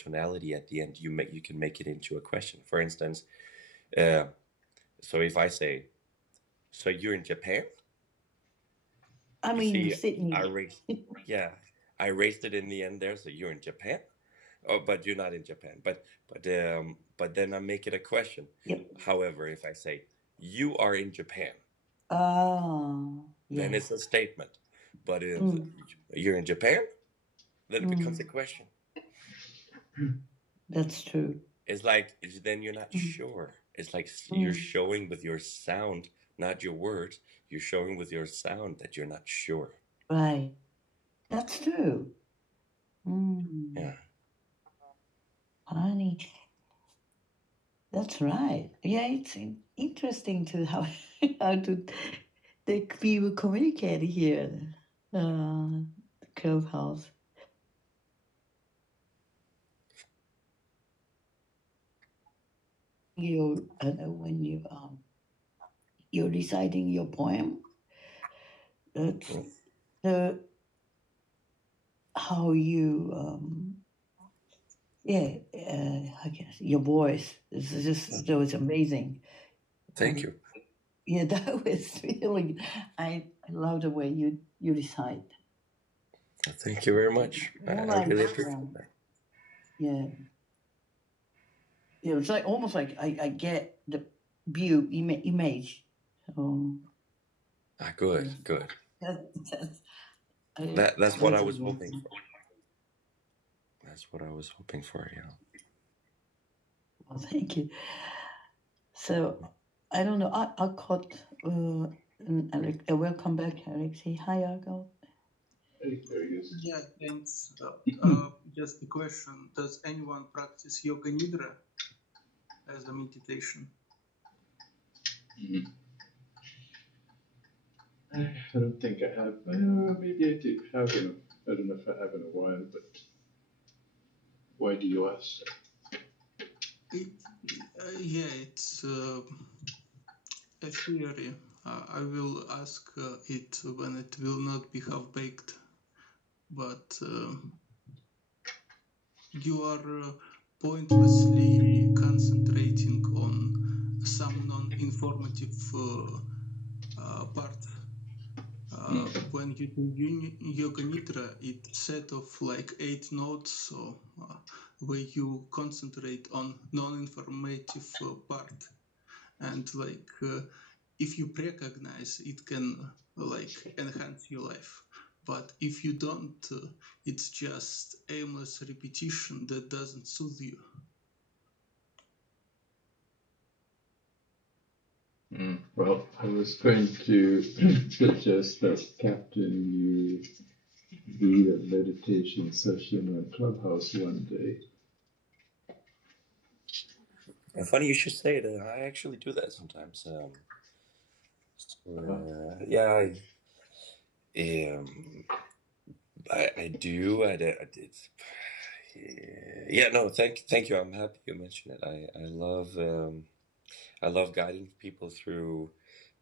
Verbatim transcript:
tonality at the end, you make you can make it into a question. For instance, uh, so if I say, "So you're in Japan?" I mean, see, Sydney. I raised, yeah, I raised it in the end there. So you're in Japan, oh, but you're not in Japan. But but um, but then I make it a question. Yep. However, if I say, "You are in Japan," oh, then yes. it's a statement. But if mm. you're in Japan, then it mm. becomes a question. That's true. It's like, then you're not mm. sure. It's like mm. you're showing with your sound, not your words. You're showing with your sound that you're not sure. Right. That's true. Mm. Yeah. Honey. That's right. Yeah, it's interesting to how, how to the people communicate here. Uh, the Clubhouse. You, uh, when you um, you're reciting your poem, that's the how you um, yeah, uh, I guess your voice is just so it's amazing. Thank you. Yeah, that was really. I, I love the way you you recite. Thank you very much. I, I really appreciate that. Yeah. Yeah, it's like almost like I, I get the view ima- image. So, ah, good, yeah. good. That, that's, I, that, that's what I was hoping for. That's what I was hoping for, yeah. Well, thank you. So, I don't know, I, Alcott, uh, Alex, uh, welcome back, Alexei. Hi, Alcott. Yeah, thanks. Uh, just a question. Does anyone practice Yoga Nidra as a meditation? Mm-hmm. I don't think I have. Uh, maybe I do have in a, I don't know if I have in a while, but why do you ask? It, uh, yeah, it's uh, a theory. Uh, I will ask uh, it when it will not be half-baked. But uh, you are uh, pointlessly concentrating on some non-informative uh, uh, part. Uh, when you do Yoga Nidra, it's a set of like eight notes so, uh, where you concentrate on non-informative uh, part. And like uh, if you recognize, it can like enhance your life. But if you don't, uh, it's just aimless repetition that doesn't soothe you. Mm, well, I was going to suggest that, Captain, you lead a meditation session on Clubhouse one day. Yeah, funny you should say that. I actually do that sometimes. Um, so, uh, yeah, I... Um, I, I do. I did. I did. Yeah. No. Thank. Thank you. I'm happy you mentioned it. I. I love. Um, I love guiding people through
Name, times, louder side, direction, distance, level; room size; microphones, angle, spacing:
voice 1, 0.1-4.3 5.0-5.8 6.7-7.7 9.7-10.0 10.3-10.7 11.3-11.5 12.0-14.0 14.6-16.0 16.3-18.5 19.0-20.0 20.4-21.5 23.5-24.5 25.1-25.5 26.1-26.9 27.7-28.6 31.7-33.5 33.8-36.0 36.4-37.1 37.5-39.7 43.8-44.0 44.8-44.9 69.3-69.4 74.2-74.3 78.1-78.2 80.0-80.3 86.4-88.5 88.7-88.9 97.8-98.7 100.7-101.9 103.8-105.3 196.7-196.8 197.5-200.4 201.9-203.2 203.7-203.9 204.3-205.2 206.3-213.2 213.7-216.0, right 3 dB, 45° right, 0.7 m, -31 dB
voice 2, 9.4-10.4 11.1-11.2 18.7-19.0 22.1-23.8 25.4-25.7 27.8-28.3 30.7-31.4 32.9-33.1 34.3-34.6 40.1-40.5 41.3-42.1 43.0-43.9 45.7-46.3 47.9-52.2 52.7-54.7 55.1-55.9 56.4-57.1 63.2-64.9 66.1-67.6 68.0-68.6 68.9-69.5 70.0-70.4 72.1-73.8 75.0-79.5 80.0-80.2 81.1-85.2 87.2-87.3 87.7-88.1 88.4-88.7 89.8-90.2 92.0-94.0 94.5-95.8 96.4-96.8 98.2-98.3 99.0-100.1 100.6-100.8 101.1-102.4 107.1-108.5 109.0-109.4 109.9-111.9 112.2-114.8, equal, 5° right, 1.6 m, -31 dB
voice 3, 29.3-29.6 29.9-30.1 115.8-116.5 118.0-118.2 125.4-125.6 126.4-126.6 128.1-131.1 131.5-132.6 134.6-135.5 140.7-140.9 158.9-159.2 185.3-190.2 191.0-194.6 201.9-202.2 205.3-205.4, equal, 45° left, 2.7 m, -28 dB
voice 4, 116.0-118.3 118.6-121.6 122.7-123.7 136.9-137.2 137.4-139.7 140.3-145.7 146.0-146.1 146.5-147.5 147.9-148.0 149.3-156.2 157.0-157.9 158.7-168.7 169.1-180.8, left 2 dB, 80° left, 1.2 m, -38 dB
sound 1, 150.9-158.8, left 1 dB, 30° right, 1.4 m, -27 dB
9.7 x 3.9 x 6.7 m
head